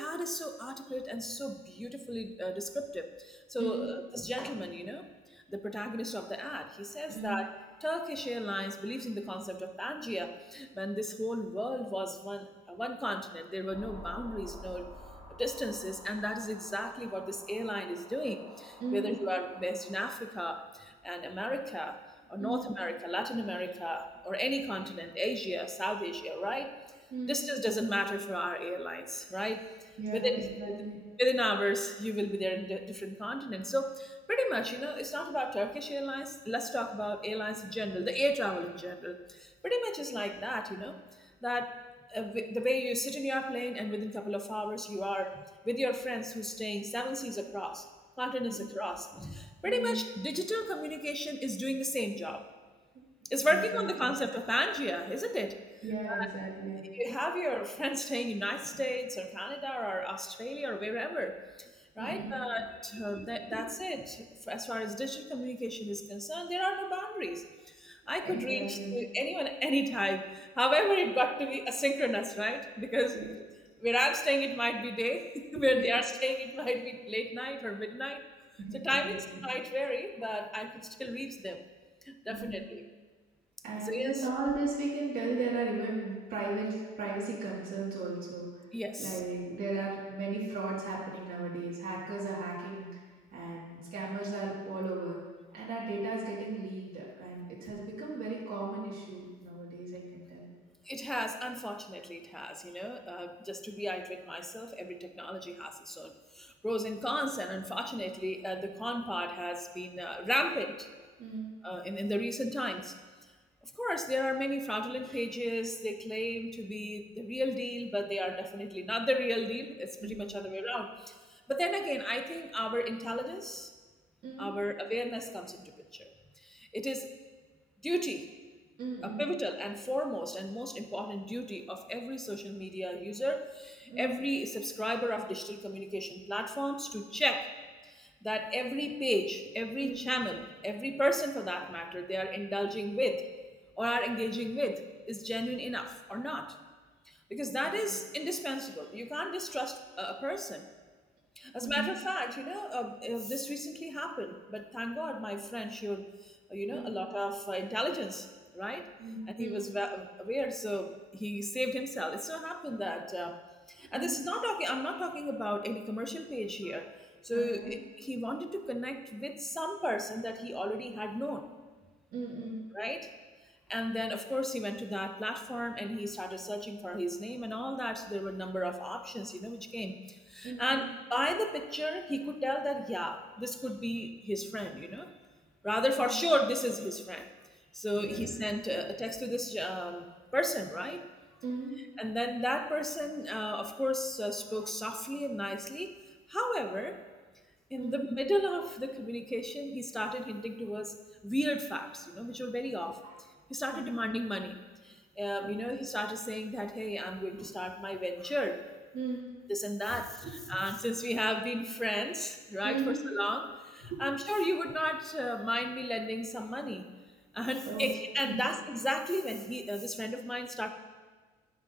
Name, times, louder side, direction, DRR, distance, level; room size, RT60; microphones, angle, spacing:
voice 1, 0.0-5.0 5.3-14.9 15.4-22.0 22.3-26.7 27.3-29.6 30.1-30.8 31.2-41.0 41.4-41.8 42.1-47.9 48.2-52.4 53.3-55.6 56.0-56.3 56.9-61.7 62.0-67.4 67.8-73.2 73.8-78.2 78.7-81.6 82.1-82.8 83.8-84.1 88.7-89.1 100.9-110.9 111.6-112.9 113.8-121.1 121.5-123.7 124.4-126.1 126.4-127.1 127.8-128.3 129.0-137.5 137.8-143.3 143.8-144.8 145.1-146.6 147.1-150.6 151.4-158.3 158.5-158.9 159.4-163.4 163.7-166.9 167.2-171.5 172.7-173.1 173.7-185.1 185.6-187.3 187.7-190.1 190.3-191.0 192.0-195.9 196.3-197.0 197.7-200.9 201.2-203.0 203.5-204.6 204.8-208.6 209.5-216.9 217.3-220.7, equal, ahead, 6 dB, 0.6 m, -34 dB
voice 2, 3.6-3.9 7.1-7.3 18.8-19.1 22.4-22.7 27.1-27.3 30.0-31.0 48.5-48.6 49.6-49.9 53.5-53.8 55.8-56.8 62.0-62.4 63.1-63.2 63.5-63.6 68.2-68.9 73.1-73.3 75.7-75.9 78.6-79.3 82.3-82.6 83.6-88.6 89.0-93.0 93.3-95.2 95.5-100.5 111.2-111.5 120.0-120.3 124.2-124.5 128.8-129.3 133.9-134.1 139.8-140.0 147.6-147.9 151.6-152.0 156.7-156.9 159.0-159.6 163.8-164.2 167.3-167.7 172.1-172.6 180.4-180.9 186.0-186.1 187.9-188.3 188.7-188.8 191.4-191.7 197.8-198.0 203.7-203.8 205.4-205.6 208.9-209.2 210.2-210.6 212.6-212.9 213.9-214.0 217.7-217.9 218.2-218.3, right 3 dB, 60° right, -6 dB, 2.2 m, -37 dB
sound 1, 13.7-20.1, equal, 35° left, 1.4 m, -49 dB
10.5 x 6.1 x 2.8 m, 1.4 s
cardioid pair, 110°, 17 cm